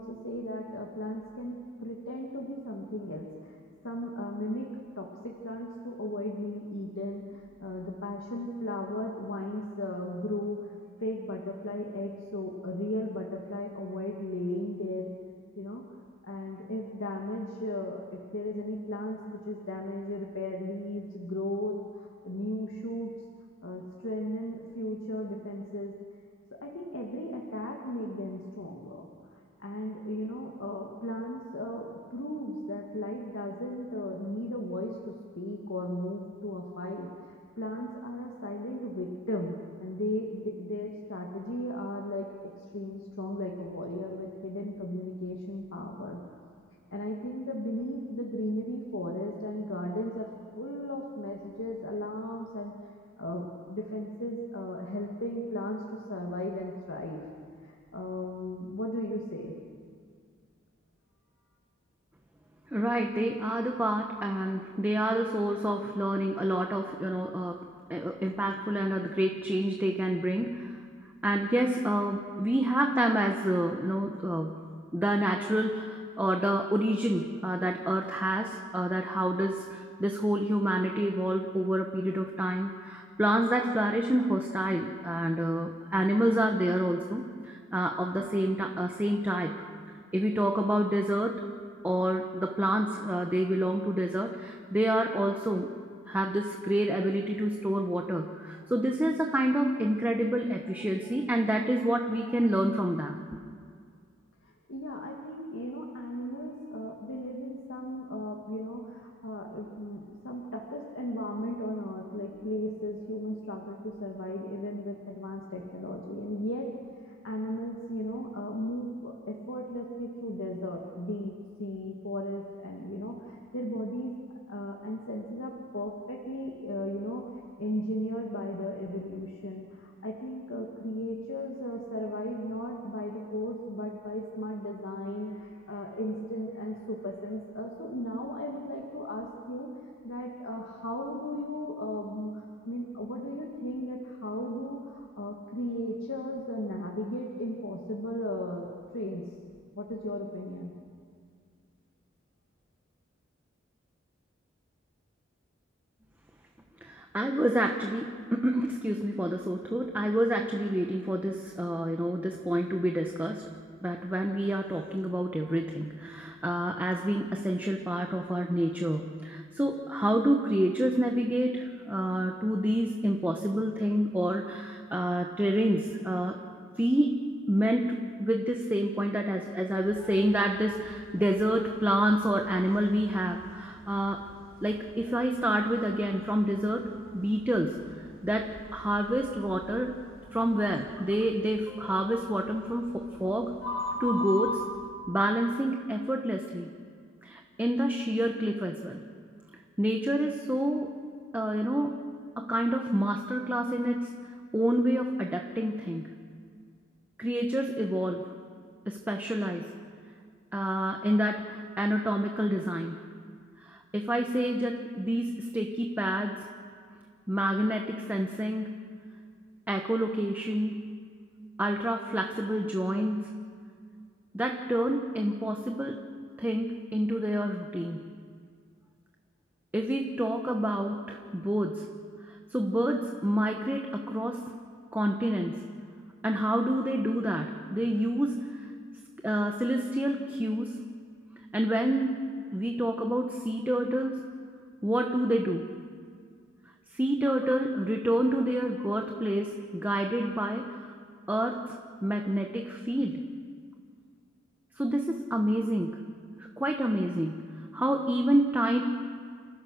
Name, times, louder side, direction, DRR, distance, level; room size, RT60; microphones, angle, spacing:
voice 1, 0.0-3.6 3.8-4.7 5.0-10.6 11.0-15.1 15.6-15.8 16.2-23.1 23.6-25.9 26.6-29.1 29.6-39.5 39.8-46.2 46.9-52.7 53.2-57.2 57.6-59.5 104.4-116.7 117.1-121.3 121.6-124.1 124.5-127.2 127.6-139.7 140.0-148.7 148.9-149.2 149.8-150.7, left 1 dB, 70° left, 0 dB, 2.1 m, -36 dB
voice 2, 62.7-67.6 67.9-70.8 71.2-74.6 74.9-89.5 90.1-91.4 91.8-95.7 96.1-103.2 156.8-163.4 163.8-176.4 176.8-177.2 177.5-184.2 184.6-187.8 188.2-189.9 190.3-193.5 194.0-194.6 195.1-196.7 197.2-199.0 199.8-200.9 201.3-202.0 202.4-204.1 204.5-206.1 207.2-208.2 208.9-209.7 210.5-213.0 213.6-216.4 217.3-218.7 219.7-220.8 221.6-223.2 224.3-226.0 226.4-228.0 229.7-231.9 232.3-234.4 234.9-235.6 236.2-238.7 239.2-240.7 241.5-242.1 242.5-244.2 244.8-245.6 246.9-250.9 251.3-251.8 252.0-253.2 254.8-256.0 256.4-257.4 257.7-258.8, right 1 dB, 10° right, 2 dB, 1.1 m, -28 dB
sound 1, 179.8-194.9, left 1 dB, 80° right, 4.3 m, -42 dB
29.5 x 15.5 x 6.5 m, 2.1 s
head